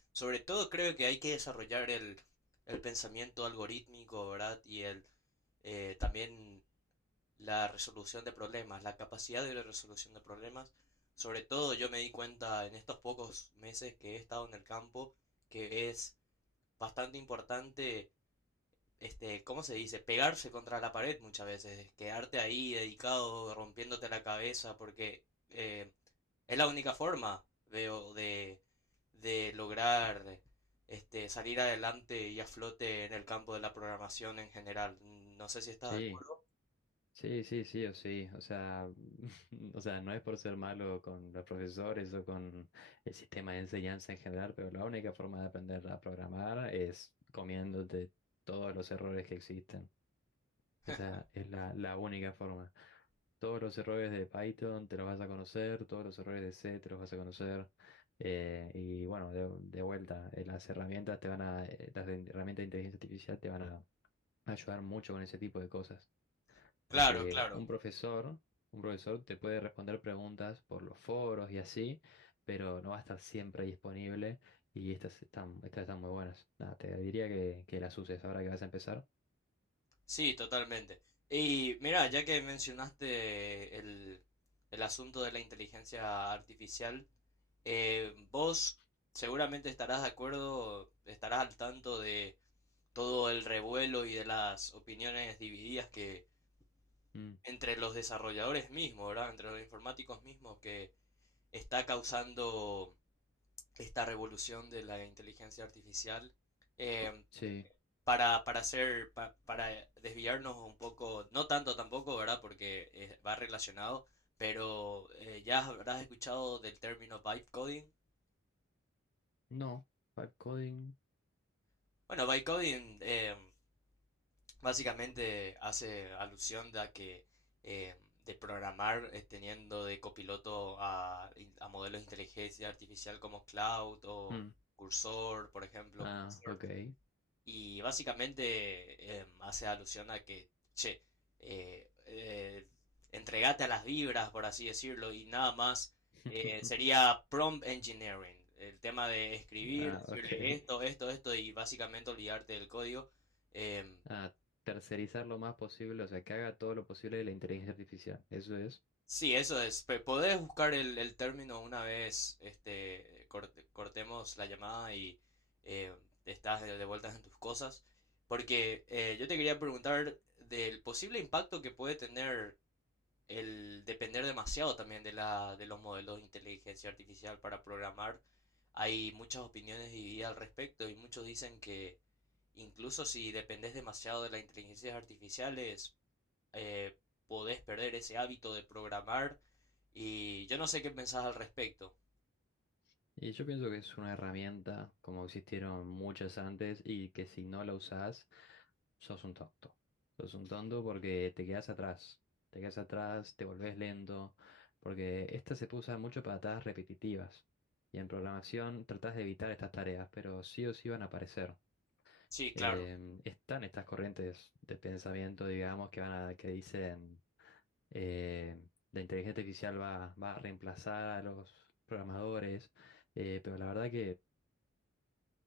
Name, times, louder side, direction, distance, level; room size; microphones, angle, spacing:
voice 1, 0.1-2.1 2.7-5.0 5.6-6.6 7.4-10.6 11.2-15.1 15.5-16.1 16.8-18.0 19.0-25.2 25.5-25.9 26.5-27.4 27.7-28.6 29.1-30.4 30.9-36.3 50.9-51.1 66.9-67.6 80.1-81.0 81.3-84.2 84.7-87.0 87.6-88.7 89.1-92.3 92.9-96.2 97.4-100.9 101.5-102.9 103.8-106.3 106.8-107.2 108.1-114.0 114.4-117.9 122.1-123.5 124.6-127.2 127.6-127.9 128.3-134.4 134.8-136.1 136.4-136.5 137.5-140.4 140.8-140.9 141.4-142.6 143.1-145.9 146.3-153.0 153.5-154.0 159.1-163.5 163.7-165.1 165.7-166.0 166.3-167.8 168.3-172.5 173.3-178.1 178.7-181.9 182.6-185.9 186.5-186.9 187.3-189.3 189.9-191.9 212.3-212.8, left 2 dB, 15° left, 1.0 m, -39 dB
voice 2, 35.8-36.2 37.1-48.1 48.5-49.9 50.9-53.0 53.4-63.8 64.5-66.0 66.5-68.4 68.7-79.0 97.1-97.4 107.3-107.7 119.5-119.8 120.2-120.9 134.3-134.5 136.0-136.9 146.2-146.7 149.6-150.5 154.1-154.3 154.7-158.8 193.2-198.7 199.0-199.7 200.2-202.2 202.5-207.4 207.9-211.5 212.1-212.3 212.6-217.6 217.9-224.1, left 4 dB, 50° left, 0.4 m, -43 dB
3.7 x 2.6 x 3.7 m
head